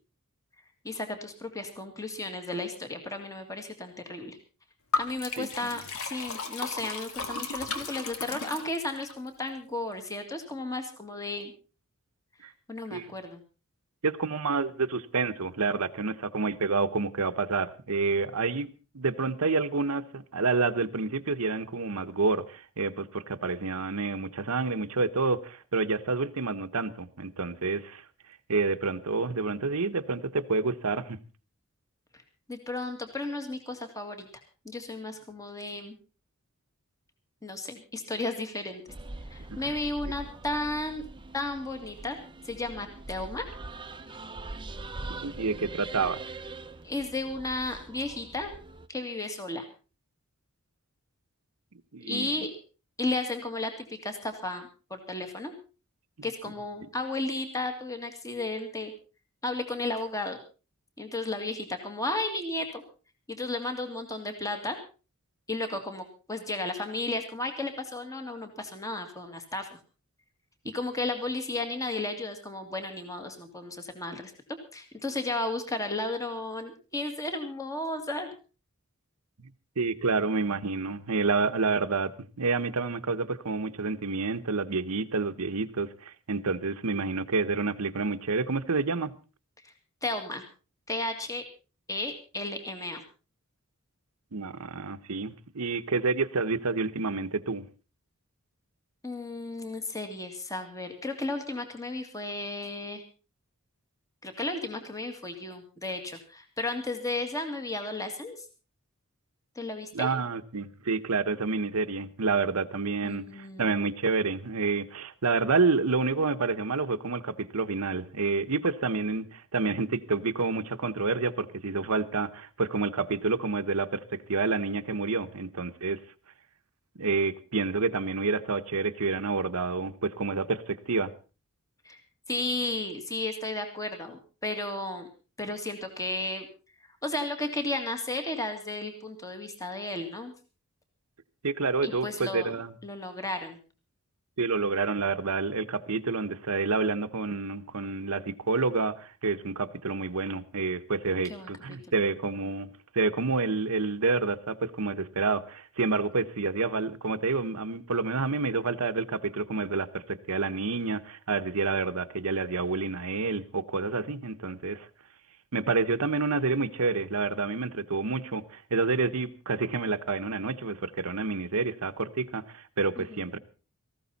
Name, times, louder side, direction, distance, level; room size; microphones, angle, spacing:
voice 1, 0.8-4.4 5.0-11.5 12.7-13.4 32.5-34.3 34.7-35.9 37.4-38.8 39.3-42.2 42.5-43.5 46.8-48.5 48.9-49.7 52.0-52.5 53.0-55.5 56.2-58.9 59.4-60.4 61.0-62.8 63.3-64.8 65.5-69.8 70.7-74.3 74.7-78.3 89.6-89.7 90.0-90.4 90.9-91.4 91.9-93.0 99.0-103.0 104.2-108.5 109.6-110.1 113.0-113.7 131.8-132.0 132.3-135.1 135.4-136.5 137.0-140.3 141.8-142.5 142.8-143.6 151.3-151.8 173.0-173.3, left 2 dB, 15° left, 2.0 m, -34 dB
Liquid, 4.9-9.1, left 4 dB, 70° left, 2.0 m, -34 dB
voice 2, 5.4-5.7 12.9-13.1 14.0-18.7 18.9-28.0 28.5-31.2 39.6-39.7 45.1-46.2 51.9-52.4 79.8-89.1 94.3-97.7 109.9-126.0 126.9-131.1 141.4-142.7 144.4-164.9 165.5-173.4, right 4 dB, 85° right, 1.0 m, -28 dB
sound 1, 38.9-48.9, right 2 dB, 20° right, 0.8 m, -42 dB
18.5 x 15.0 x 4.1 m
head